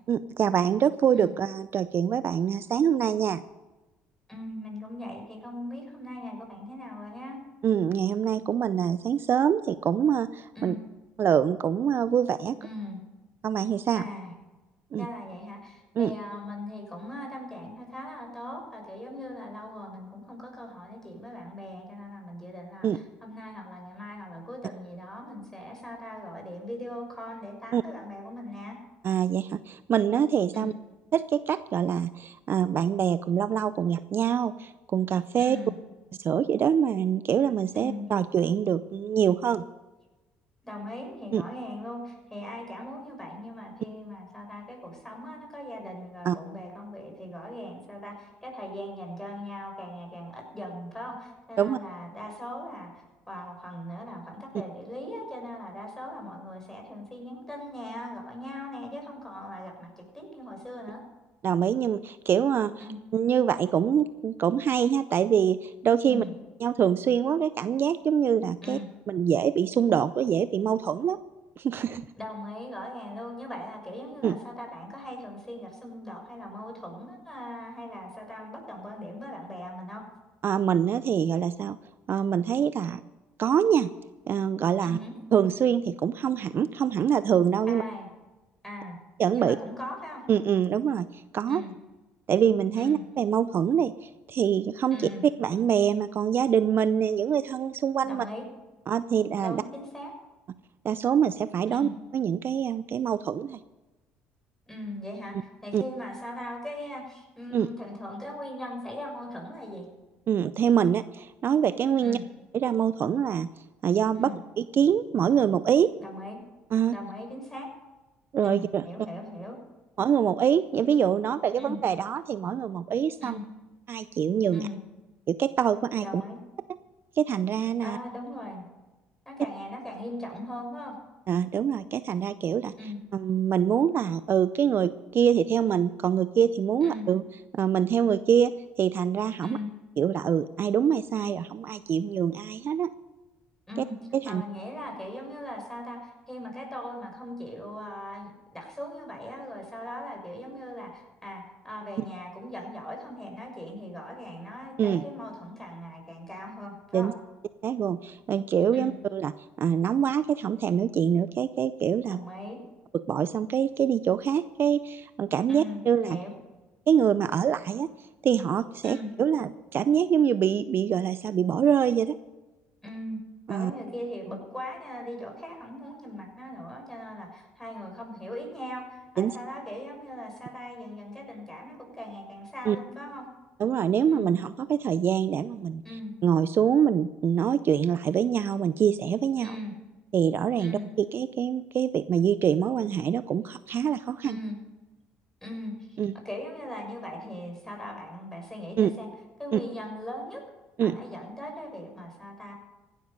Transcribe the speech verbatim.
Ừm, chào bạn, rất vui được, ờ, trò chuyện với bạn, à, sáng hôm nay nha. Ừm, mình cũng vậy, thì không biết hôm nay ngày của bạn thế nào rồi ha? Ừm, ngày hôm nay của mình là sáng sớm thì cũng, ơ, mình Ừm, lượng cũng, ơ, vui vẻ, c ừm, còn bạn thì sao? à, Ừm, ra là vậy hả? ừm, Thì, ờ, mình thì cũng, ơ, tâm trạng kha khá là tốt và, kiểu, giống như là, lâu rồi mình cũng không có cơ hội nói chuyện với bạn bè, cho nên là mình dự định là ừm, hôm nay hoặc là ngày mai hoặc là cuối tuần gì đó mình sẽ, sao ta, gọi điện video call để tám ừm, với bạn bè của mình nè. à, vậy hả? Mình á thì sao Ừm, thích cái cách, gọi là, à, bạn bè cùng lâu lâu cùng gặp nhau, cùng cà phê, cùng ừm, sữa vậy đó mà, kiểu là, mình sẽ ừm. trò chuyện được nhiều hơn. Đồng ý, thì Ừm, rõ ràng luôn, thì ai chả muốn như vậy, nhưng mà khi mà, sao ta, cái cuộc sống á, nó có gia đình rồi ờ, bộn bề công việc thì rõ ràng, sao ta, cái thời gian dành cho nhau càng ngày càng ít dần, phải không? Cho đúng rồi, nên là đa số là và một phần nữa là khoảng cách ừm, về địa lý á, cho nên là đa số là mọi người sẽ thường xuyên nhắn tin nè, gọi nhau nè, chứ không còn là gặp mặt trực tiếp như hồi xưa nữa. đồng ý, nhưng, kiểu, ờ, Ừm, như vậy cũng cũng hay ha, tại vì đôi khi mình ừm, gặp nhau thường xuyên quá, cái cảm giác giống như là cái ừm. mình dễ bị xung đột, nó dễ bị mâu thuẫn lắm. Đồng ý, rõ ràng luôn. Như vậy là, kiểu, giống như Ừm, là, sao ta, bạn có hay thường xuyên gặp xung đột hay là mâu thuẫn á, hay là, sao ta, bất đồng quan điểm với bạn bè mình không? ờ, mình á thì, gọi là sao, ờ, mình thấy là có nha, ờ, gọi là, Ừm hứm. thường xuyên thì cũng hông hẳn, không hẳn là thường đâu nhưng mà À, à, vẫn nhưng bị. mà cũng có, phải không? Ừm, ừm, đúng rồi, có. Ừm, Tại vì mình thấy nói ừm, về mâu thuẫn đi, thì không chỉ ừm, riêng bạn bè mà còn gia đình mình nè, những người thân xung quanh đồng mình, ý, ờ, thì là đa đúng, chính xác. đa số mình sẽ phải đối mặt Ừm. với những cái, a, cái mâu thuẫn thôi. Ừm, vậy hả? Ừm, Thì ừm, khi mà, sao ta, cái, a, ừm, ừm, thường thường cái nguyên nhân xảy ra mâu thuẫn là gì? ừm, theo mình á, nói về cái nguyên nhân Ừm, xảy ra mâu thuẫn là, à, do bất ừm, đồng ý kiến, mỗi người một ý. đồng ý, Ờ, đồng ý, chính xác. rồi Ừm, rồi hiểu, rồi hiểu, hiểu. mỗi người một ý, vậy ví dụ nói về cái vấn Ừm, đề đó thì mỗi người một ý xong ừm, ai chịu nhường ai, ừm, kiểu, cái tôi của ai cũng đồng ý. thích á, cái thành ra là À, đúng rồi, nó càng ngày nó càng nghiêm trọng hơn, phải không? à, đúng rồi, cái thành ra, kiểu là, Ừm, ừm, mình muốn là, ừ, cái người kia thì theo mình, còn người kia thì muốn là, ừm, ừ, ờ, mình theo người kia, thì thành ra hổng ai ừm, chịu là, ừ, ai đúng ai sai, rồi hổng ai chịu nhường ai hết á. Cái ừm, cái mà thành mình nghĩ là, kiểu, giống như là, sao ta, khi mà cái tôi mà không chịu, ờ, đặt xuống như vậy á, rồi sau đó là, kiểu, giống như là, à, à, về nhà cũng giận dỗi không thèm nói chuyện thì rõ ràng nó đẩy ừm. cái mâu thuẫn càng ngày càng cao hơn, phải Chính hông? xác, chính xác luôn. Ờ, kiểu, giống Ừm, như là, à, nóng quá cái hổng thèm nói chuyện nữa, cái cái, kiểu là, đồng ý, bực bội xong cái cái đi chỗ khác, cái, ờ, cảm giác ừm, như là hiểu, cái người mà ở lại á, thì họ sẽ, ừm. kiểu là, cảm giác giống như bị bị, gọi là sao, bị bỏ rơi vậy đó. Ừm, Ờ, còn cái người kia thì bực quá cho nên đi chỗ khác hổng muốn nhìn mặt nó nữa, cho nên là hai người không hiểu ý nhau, rồi chính xác. sau đó, kiểu, giống như là, sao ta, dần dần cái tình cảm nó cũng càng ngày càng xa Ừm. luôn, phải hông? Đúng rồi, nếu mà Ừm, mình hổng có cái thời gian để mà mình ừm, ngồi xuống mình nói chuyện lại với nhau, mình chia sẻ với nhau ừm, thì rõ ràng đôi ừm, khi cái cái cái việc mà duy trì mối quan hệ đó cũng kh khá là khó khăn. ừm. Ừm, Ừm, ờ, kiểu, giống như là, như vậy thì, sao ta, bạn bạn suy nghĩ thử ừm, xem cái ừm, nguyên nhân lớn nhất mà ừm. nó dẫn tới cái việc mà, sao ta,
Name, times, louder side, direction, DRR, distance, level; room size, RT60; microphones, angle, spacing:
voice 1, 0.1-3.4 7.6-10.8 11.2-12.6 13.4-14.0 14.9-15.1 16.0-16.1 22.8-23.0 27.7-27.8 29.0-30.7 31.1-35.6 36.2-39.6 41.3-41.4 46.2-46.4 51.6-51.8 61.4-62.7 63.1-66.2 66.6-68.8 69.1-71.2 71.6-72.0 74.2-74.4 80.4-81.8 82.1-83.0 83.4-83.9 84.3-85.0 85.3-87.8 89.2-89.6 90.3-91.6 92.3-95.1 95.4-98.2 98.9-99.6 100.8-103.6 105.7-105.8 107.5-107.7 110.3-112.2 112.5-113.5 113.8-115.9 116.7-117.0 118.3-118.8 120.0-123.4 123.9-124.7 125.3-126.2 127.2-128.0 131.3-132.7 133.1-137.2 137.5-138.5 138.8-139.6 140.0-142.9 143.8-143.9 144.1-144.4 154.8-155.0 156.9-157.1 157.6-159.3 159.6-162.2 163.1-166.2 166.9-167.9 168.2-172.2 173.5-173.7 179.2-179.3 182.7-182.8 183.6-185.8 186.2-189.5 190.1-194.4 196.0-196.1 198.8-198.9 199.5-199.6 200.8-201.0, right 8 dB, 50° right, 14 dB, 0.5 m, -25 dB
voice 2, 4.3-7.4 10.6-10.8 12.6-13.0 13.9-14.3 15.0-28.8 30.5-30.7 35.4-35.7 37.7-38.1 40.6-61.0 62.8-63.0 66.1-66.3 68.6-68.9 72.2-80.0 84.8-85.1 87.7-88.1 88.6-89.0 89.3-90.2 91.5-91.7 92.7-93.0 94.9-95.2 97.9-98.4 99.4-100.1 101.7-101.9 104.7-109.9 112.0-112.2 114.1-114.4 116.0-116.4 116.9-117.7 118.4-119.6 121.5-121.8 123.2-123.4 124.5-124.8 126.0-126.4 127.8-128.6 129.2-131.0 132.7-133.0 136.8-137.1 139.4-139.7 143.7-144.0 144.2-157.1 158.7-158.9 162.1-162.6 163.9-164.0 165.5-166.3 168.8-169.1 172.8-173.2 173.5-183.3 184.1-184.3 185.8-186.1 189.4-189.7 190.6-190.9 194.2-194.6 195.4-196.0 196.2-199.1 199.4-200.4 200.8-202.5, left 1 dB, 10° left, 2 dB, 6.6 m, -39 dB
16.0 x 12.0 x 5.3 m, 1.1 s
supercardioid pair, 75°, 5 cm